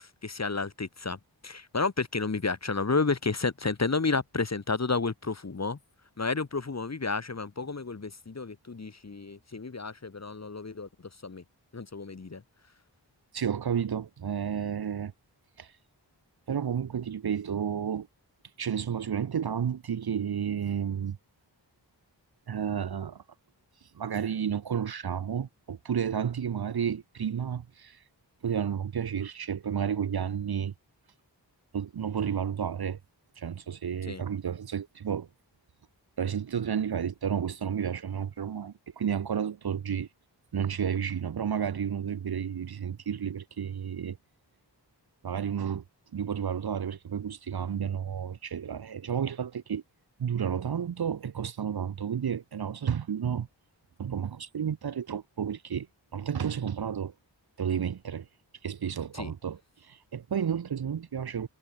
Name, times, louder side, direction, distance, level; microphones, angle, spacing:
voice 1, 0.2-1.2 1.4-5.8 6.2-10.9 11.2-11.4 11.7-12.4 34.1-34.2 59.2-59.3, left 4 dB, 35° left, 1.0 m, -31 dB
voice 2, 13.3-15.1 15.6-15.7 16.5-18.1 18.6-21.2 22.5-23.2 23.9-28.0 28.4-30.7 31.7-33.0 33.4-35.3 36.2-40.1 40.5-44.2 45.2-45.8 46.1-49.8 50.2-53.5 54.0-55.9 56.1-57.1 57.6-58.3 58.6-61.5, right 8 dB, 60° right, 0.6 m, -31 dB
wide cardioid pair, 50°, 43 cm